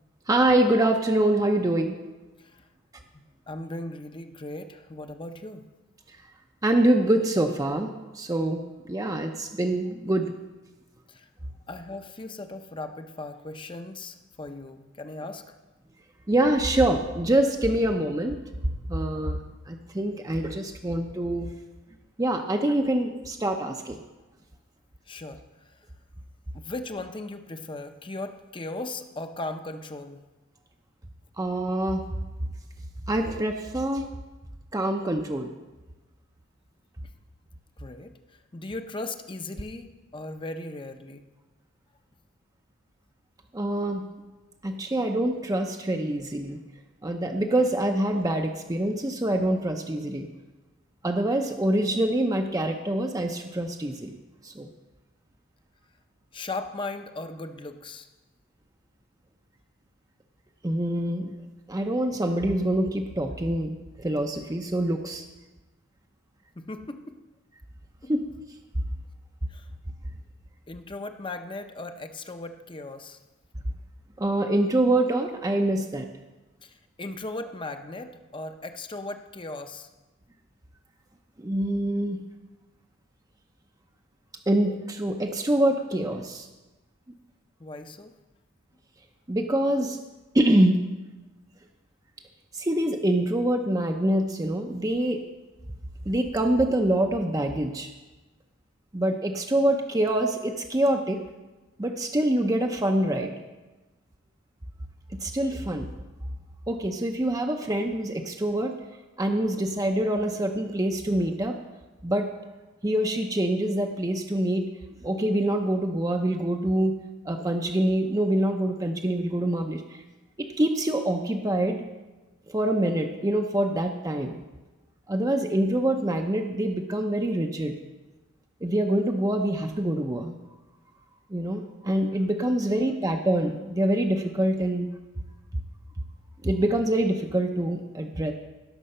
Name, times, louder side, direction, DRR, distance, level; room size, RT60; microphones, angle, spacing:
voice 1, 0.3-2.0 6.6-10.3 16.3-18.4 18.9-21.6 22.2-24.0 31.4-32.1 33.1-34.0 34.7-35.5 43.5-44.1 44.6-46.6 47.0-50.3 51.0-54.2 54.4-54.7 60.6-61.3 61.7-65.2 68.1-68.2 74.2-76.1 81.4-82.2 84.5-86.5 89.3-90.0 90.3-90.8 92.5-95.2 96.1-97.9 98.9-101.2 101.8-103.3 105.1-105.9 106.7-108.7 109.2-111.6 112.0-112.3 112.8-114.7 115.0-117.0 117.2-120.0 120.4-121.8 122.5-124.4 125.1-127.8 128.6-130.4 131.3-134.9 136.4-138.3, right 1 dB, 15° right, 4 dB, 0.6 m, -25 dB
voice 2, 3.5-5.6 11.1-11.3 11.7-15.5 25.1-25.4 25.7-25.8 26.5-30.2 37.8-41.2 56.3-58.1 66.5-67.1 68.0-68.1 69.5-69.7 70.7-73.2 76.6-79.9 87.6-88.1, left 2 dB, 25° left, 7 dB, 0.7 m, -37 dB
17.5 x 6.7 x 5.5 m, 1.2 s
head